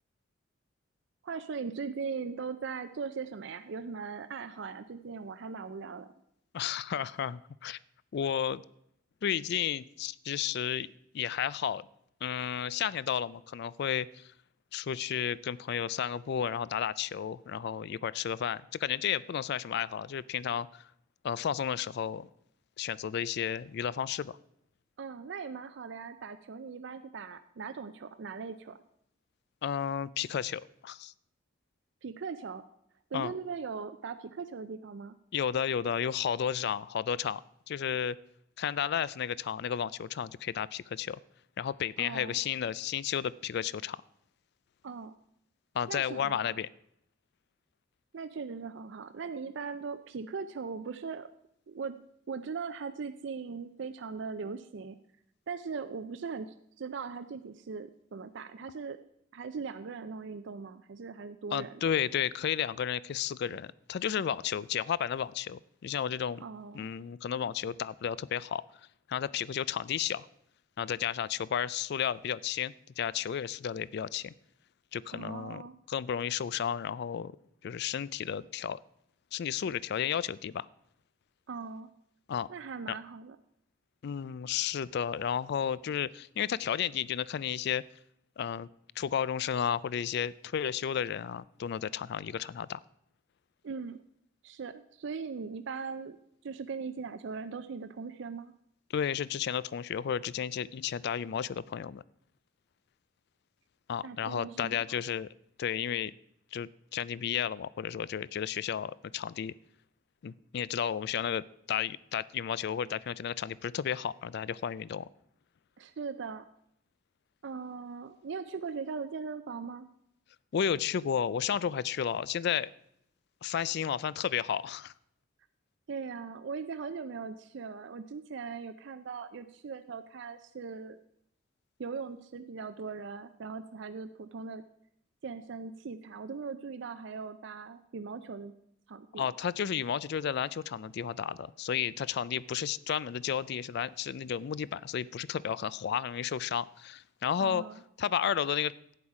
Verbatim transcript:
话说你最近都在做些什么呀？有什么爱好呀？最近我还蛮无聊的。哈哈，我最近其实也还好，嗯，夏天到了嘛，可能会出去跟朋友散个步，然后打打球，然后一块儿吃个饭，就感觉这也不能算什么爱好了，就是平常呃放松的时候选择的一些娱乐方式吧。嗯，那也蛮好的呀。打球你一般是打哪种球？哪类球？嗯，匹克球，匹克球。伦敦嗯，那边有打匹克球的地方吗？有的有的有好多场好多场，就是 Canada Life 那个场那个网球场就可以打匹克球，然后北边还有个新哦的新修的匹克球场。哦，啊，那在沃尔玛那是边。那确实是很好。那你一般都匹克球，我不是我我知道它最近非常的流行，但是我不是很知道它具体是怎么打。它是还是两个人那种运动吗？还是还是多啊，人的？对对，可以两个人，也可以四个人，它就是网球，简化版的网球。就像我这种，哦嗯，可能网球打不了特别好，然后它匹克球场地小，然后再加上球拍儿塑料比较轻，再加上球也是塑料的也比较轻，就可能哦更不容易受伤，然后就是身体的条，身体素质条件要求低吧。哦，啊，那还蛮好的。嗯，是的，然后就是因为它条件低，就能看见一些，嗯、初高中生啊，或者一些退了休的人啊，都能在场上一个场上打。嗯，是，所以你一般就是跟你一起打球的人都是你的同学吗？对，是之前的同学或者之前一些以前打羽毛球的朋友们啊，那然后确实是大家就很好。是对，因为就将近毕业了嘛，或者说就是觉得学校的场地，嗯，你也知道我们学校那个打羽打羽毛球或者打乒乓球那个场地不是特别好，然后大家就换运动了。是的，嗯，你有去过学校的健身房吗？我有去过，我上周还去了，现在翻新了，翻得特别好。对呀，我已经好久没有去了。我之前有看到，有去的时候看是游泳池比较多人，然后其他就是普通的健身器材，我都没有注意到还有打羽毛球的场哦，地。它就是羽毛球，就是在篮球场的地方打的，所以它场地不是专门的胶地，是篮是那种木地板，所以不是特别好很滑，很容易受伤。然后嗯，他把二楼的那个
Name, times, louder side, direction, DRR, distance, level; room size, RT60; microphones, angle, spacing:
voice 1, 1.2-6.1 25.0-28.8 32.0-32.6 33.1-35.2 42.0-42.4 44.8-45.1 45.9-46.6 48.1-51.3 51.7-52.0 52.3-55.0 55.5-59.0 59.3-61.8 66.4-66.9 75.1-75.7 81.5-81.9 82.5-83.4 93.6-94.0 94.4-96.2 96.4-98.5 104.0-104.8 115.8-116.5 117.4-119.9 125.9-131.0 131.8-134.6 135.2-138.5 138.9-139.3 147.4-147.8, right 5 dB, 65° right, 10 dB, 0.5 m, -39 dB
voice 2, 6.5-7.8 8.1-8.6 9.2-11.9 12.2-14.3 14.7-20.8 21.2-22.3 22.8-24.4 29.6-31.1 33.1-33.3 35.3-37.4 37.7-38.2 38.6-41.2 41.6-44.0 45.7-46.7 61.5-66.4 66.7-68.6 69.1-70.3 70.8-74.3 74.9-75.6 75.9-77.3 77.6-78.8 79.3-80.7 82.3-82.5 82.9-83.0 84.0-87.9 88.4-88.7 89.0-92.8 98.9-102.0 103.9-105.3 105.6-106.1 106.5-109.5 110.2-115.1 120.5-122.7 123.4-124.9 139.1-147.6 148.0-148.7, left 8 dB, 55° left, 21 dB, 0.3 m, -32 dB
11.0 x 8.7 x 4.8 m, 0.73 s
head